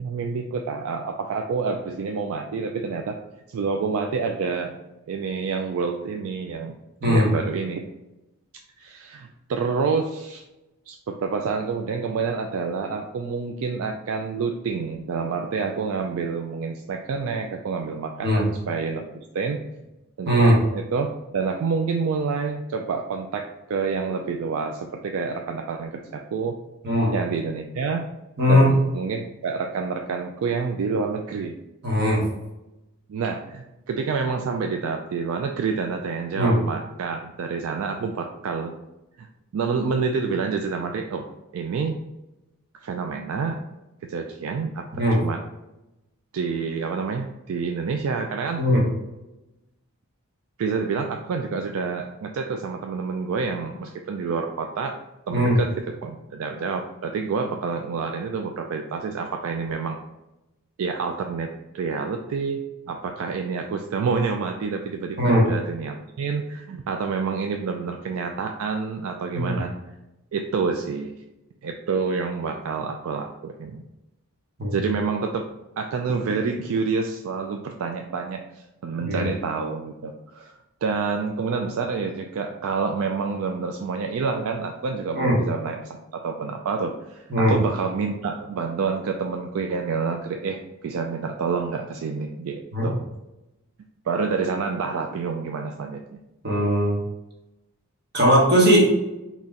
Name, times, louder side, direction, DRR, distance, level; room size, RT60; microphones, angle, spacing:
voice 1, 0.0-3.2 3.5-4.8 5.1-6.7 7.0-7.8 8.8-10.4 10.9-19.6 20.2-21.1 21.3-26.6 27.1-28.1 28.5-31.6 33.1-38.7 39.2-39.3 39.5-42.0 42.7-43.6 44.0-44.9 45.2-45.4 46.3-48.6 50.6-55.0 55.3-60.0 60.8-61.5 61.7-69.7 70.3-71.1 71.6-73.8 74.7-75.4 75.8-93.0 94.0-96.0, right 5 dB, 75° right, 4 dB, 0.3 m, -28 dB
voice 2, 20.2-20.6 26.8-27.1 28.4-28.7 31.8-32.2 36.3-36.6 45.0-45.2 48.6-48.8 55.3-55.6 65.2-65.5 69.3-69.6 74.6-74.7 79.0-79.2 85.1-85.4 87.3-87.6 92.7-92.9 96.4-97.0 98.1-98.9, equal, 50° right, -3 dB, 1.3 m, -19 dB
4.2 x 3.0 x 3.6 m, 0.98 s
head